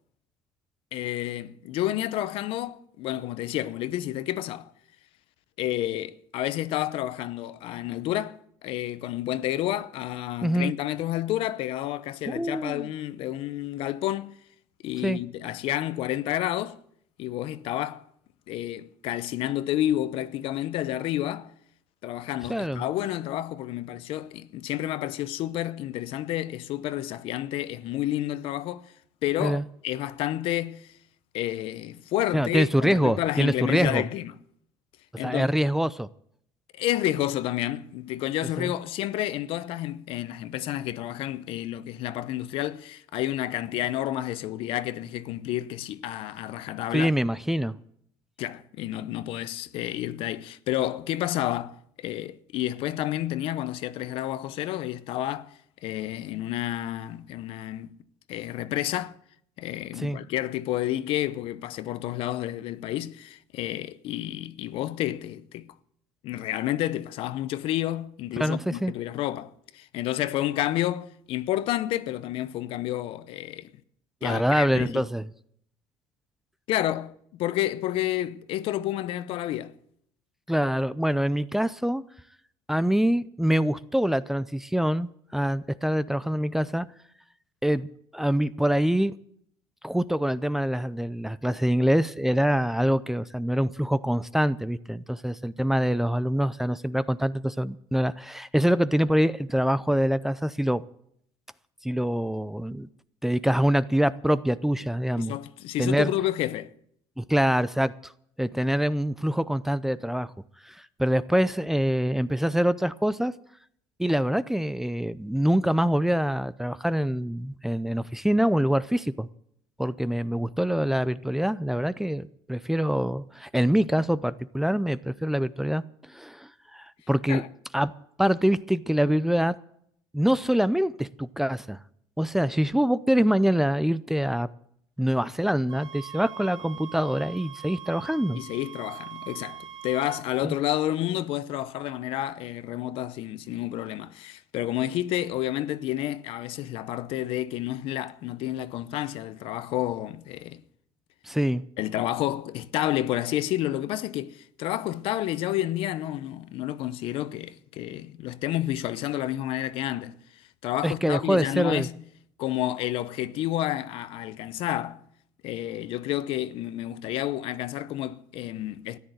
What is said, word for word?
Eh, yo venía trabajando, bueno, como te decía, como electricista. ¿Qué pasaba? Eh, a veces estabas trabajando a- en altura, eh, con un puente de grúa a Ujú. treinta metros de altura, pegado a casi a la chapa de Uh, un, de un galpón, y sí. te- hacían cuarenta grados, y vos estabas eh, calcinándote vivo prácticamente allá arriba, trabajando. Estaba Claro. bueno el trabajo porque me pareció, siempre me ha parecido súper interesante, es súper desafiante, es muy lindo el trabajo, pero Mira. es bastante eh, Claro, tiene fuerte su con respecto a riesgo, las tiene su inclemencias del riesgo. clima. O sea, es Entonces, riesgoso. es riesgoso también, te conlleva Sí, su sí. riesgo. Siempre en todas estas em- en las empresas en las que trabajan eh, lo que es la parte industrial, hay una cantidad de normas de seguridad que tenés que cumplir que sí, a, a Sí, rajatabla. me imagino. Claro, y no, no podés eh, irte ahí. Pero, ¿qué pasaba? Eh, y después también tenía cuando hacía tres grados bajo cero y estaba eh, en una, en una eh, represa, eh, en Sí. cualquier tipo de dique, porque pasé por todos lados de- del país, eh, y, y vos te, te- te- realmente te pasabas mucho frío, incluso Claro, por sí, más que sí. tuvieras ropa. Entonces fue un cambio importante, pero también fue un cambio eh, que adapté a Agradable, elegir. entonces. Claro, porque, porque esto lo puedo mantener toda la vida. Claro. Bueno, en mi caso, a mí me gustó la transición a estar de- trabajando en mi casa. Eh, a mí, por ahí, justo con el tema de las de las clases de inglés, era algo que, o sea, no era un flujo constante, ¿viste? Entonces, el tema de los alumnos, o sea, no siempre era constante, entonces no era. Eso es lo que tiene por ahí el trabajo de la casa si lo, si lo te dedicas a una actividad propia tuya, Si digamos. sos, si sos tu Tener, propio jefe. claro, exacto, eh, tener un flujo constante de trabajo. Pero después eh, empecé a hacer otras cosas y la verdad que eh, nunca más volví a trabajar en, en- en oficina o en lugar físico, porque me, me gustó lo- la virtualidad. La verdad que prefiero, en mi caso particular, me prefiero la virtualidad, Claro. porque aparte, viste que la virtualidad no solamente es tu casa. O sea, si vos, vos querés mañana irte a Nueva Zelanda, te llevas con la computadora y seguís Y trabajando. seguís trabajando, exacto. Te vas al otro lado del mundo y puedes trabajar de manera eh, remota sin, sin ningún problema. Pero como dijiste, obviamente tiene a veces la parte de que no es la, no tiene la constancia del trabajo, eh, Sí, el trabajo estable, por así decirlo. Lo que pasa es que trabajo estable ya hoy en día no, no, no lo considero que, que lo estemos visualizando de la misma manera que antes. Trabajo es que dejó estable de ya no ser, es como el objetivo a, a- a alcanzar. Eh, yo creo que me me gustaría alcanzar como em,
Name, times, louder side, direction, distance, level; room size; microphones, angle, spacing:
voice 1, 0.9-4.7 5.6-14.3 14.8-16.8 17.2-18.0 18.5-21.5 22.0-28.9 29.2-29.6 29.8-30.9 31.3-34.4 35.2-35.5 36.8-47.1 48.4-58.0 58.3-59.1 59.6-65.7 66.2-73.7 74.2-75.0 76.7-79.8 105.2-106.7 127.3-127.5 138.3-150.6 151.8-162.0 162.4-165.0 165.4-169.0, left 13 dB, 70° left, 0.8 m, -30 dB
voice 2, 10.4-10.7 12.3-12.9 15.0-15.2 22.5-22.8 29.4-29.6 32.3-34.0 35.2-36.1 38.6-38.7 46.9-47.8 60.0-60.2 68.4-68.9 74.2-75.3 80.5-82.0 82.7-86.9 87.6-87.9 88.1-89.1 89.8-100.8 101.8-102.9 103.2-105.4 105.8-106.1 107.2-108.1 108.4-110.3 110.6-113.3 114.0-119.3 119.8-127.4 127.7-127.9 128.2-129.5 130.1-131.8 132.2-134.5 135.0-138.4 140.4-140.5 151.3-151.6 160.8-161.9, equal, 5° right, 0.5 m, -25 dB
sound 1, 135.7-140.3, right 10 dB, 50° right, 1.1 m, -42 dB
14.0 x 10.5 x 8.0 m
cardioid pair, 105°, 10 cm